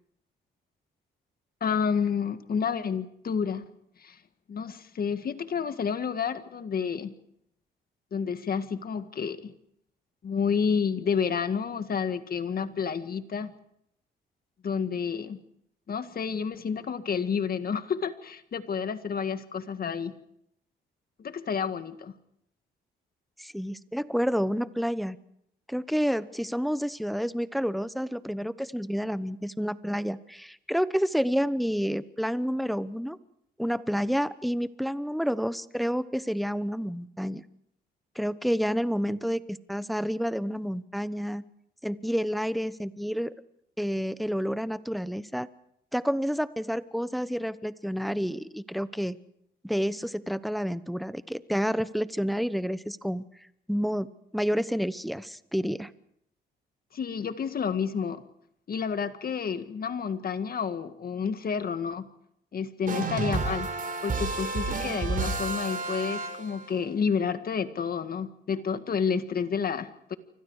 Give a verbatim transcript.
Am, una aventura. No sé, fíjate que me gustaría un lugar donde, donde sea así como que muy de verano, o sea, de que una playita, donde, no sé, yo me sienta como que libre, ¿no? De poder hacer varias cosas ahí. Creo que estaría bonito. Sí, estoy de acuerdo, una playa. Creo que si somos de ciudades muy calurosas, lo primero que se nos viene a la mente es una playa. Creo que ese sería mi plan número uno, una playa, y mi plan número dos creo que sería una montaña. Creo que ya en el momento de que estás arriba de una montaña, sentir el aire, sentir eh, el olor a naturaleza, ya comienzas a pensar cosas y reflexionar y, y creo que de eso se trata la aventura, de que te haga reflexionar y regreses con mo- mayores energías, diría. Sí, yo pienso lo mismo. Y la verdad que una montaña o, o un cerro, ¿no? Este, no estaría mal, porque pues siento que de alguna forma ahí puedes como que liberarte de todo, ¿no? De todo, todo el estrés de la, pues,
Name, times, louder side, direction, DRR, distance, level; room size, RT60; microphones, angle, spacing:
voice 1, 1.6-3.6 4.0-4.2 4.5-7.1 8.1-9.5 10.2-13.5 14.6-15.4 15.9-20.1 21.2-22.1 56.9-58.2 58.7-62.1 62.5-63.7 64.0-70.1, left 6 dB, 50° left, 10 dB, 1.8 m, -30 dB
voice 2, 23.4-25.2 25.7-33.2 33.6-37.4 38.1-41.4 41.8-43.3 43.8-45.5 45.9-49.2 49.6-53.2 53.7-54.1 54.3-55.9, equal, ahead, 14 dB, 1.0 m, -29 dB
sound 1, 62.9-66.7, right 3 dB, 45° right, 5.9 m, -31 dB
30.0 x 25.0 x 4.9 m, 0.74 s
cardioid pair, 90°, 20 cm